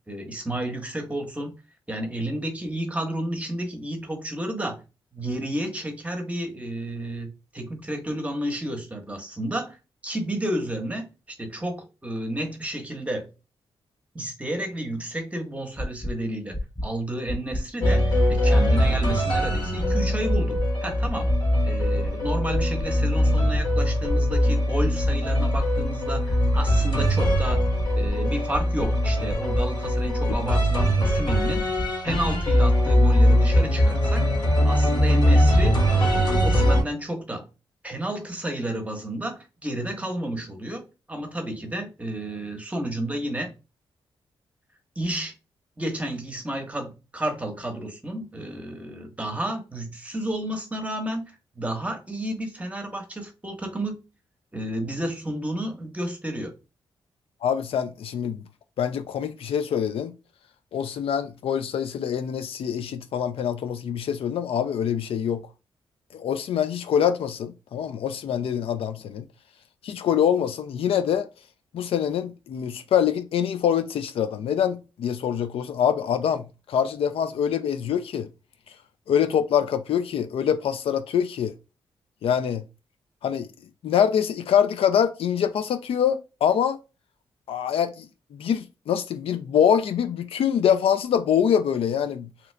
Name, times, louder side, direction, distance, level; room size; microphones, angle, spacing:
voice 1, 0.1-1.5 1.9-4.8 5.1-9.8 10.0-13.3 14.1-16.6 16.8-21.3 21.6-27.7 27.9-31.7 32.0-34.3 34.6-35.9 36.2-37.5 37.8-43.5 45.0-45.3 45.8-54.0 54.5-56.5, right 1 dB, 15° right, 0.9 m, -31 dB
sound 1, 15.8-16.1 16.5-16.8 17.3-17.6 18.0-18.4 18.8-19.1 19.5-19.9 20.3-20.6 21.0-21.4 21.8-22.1 22.5-22.9 23.3-23.6 24.0-24.4 24.8-25.1 25.5-25.8 26.3-26.6 27.0-27.4 27.8-28.1 28.5-28.9 29.3-29.6 30.0-30.4 30.8-31.1 31.5-31.9, left 1 dB, 10° left, 0.5 m, -29 dB
sound 2, 17.8-36.8, equal, 50° left, 1.2 m, -21 dB
voice 2, 57.4-58.4 58.8-60.1 60.7-65.4 66.1-69.2 69.8-71.3 71.7-78.3 79.1-81.5 82.2-82.6 83.2-83.5 83.8-86.8 87.5-88.1 88.3-92.3, left 8 dB, 75° left, 0.4 m, -24 dB
2.9 x 2.4 x 3.2 m
cardioid pair, 80°, 10 cm